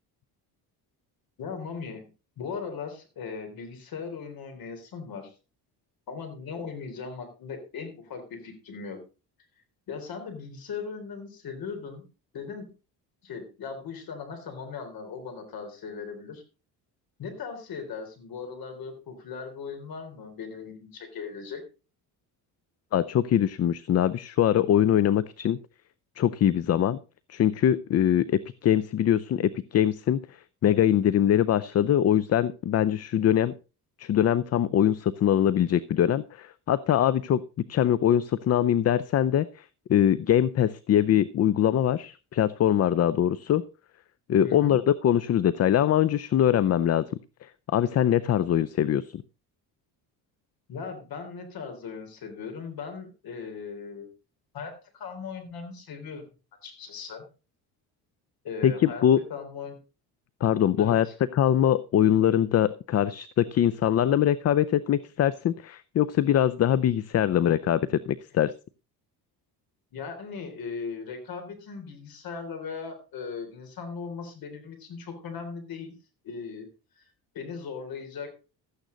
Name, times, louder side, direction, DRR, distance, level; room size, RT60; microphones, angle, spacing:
voice 1, 1.4-2.1 2.4-5.3 6.1-9.0 9.9-12.1 12.3-12.7 13.2-16.4 17.2-21.6 44.4-44.8 50.7-54.1 54.5-56.3 56.6-57.3 58.4-59.0 59.3-59.8 60.8-61.1 69.9-75.9 76.2-76.7 77.0-77.1 77.3-78.3, left 5 dB, 60° left, 5 dB, 3.8 m, -38 dB
voice 2, 22.9-25.6 26.2-27.0 27.3-30.2 30.6-33.5 34.0-37.4 37.7-39.6 39.9-43.6 44.3-47.2 47.7-49.2 58.6-59.2 60.4-61.1 61.3-68.5, left 10 dB, 40° left, 17 dB, 0.5 m, -23 dB
13.0 x 9.2 x 3.9 m, 0.33 s
cardioid pair, 110°, 40 cm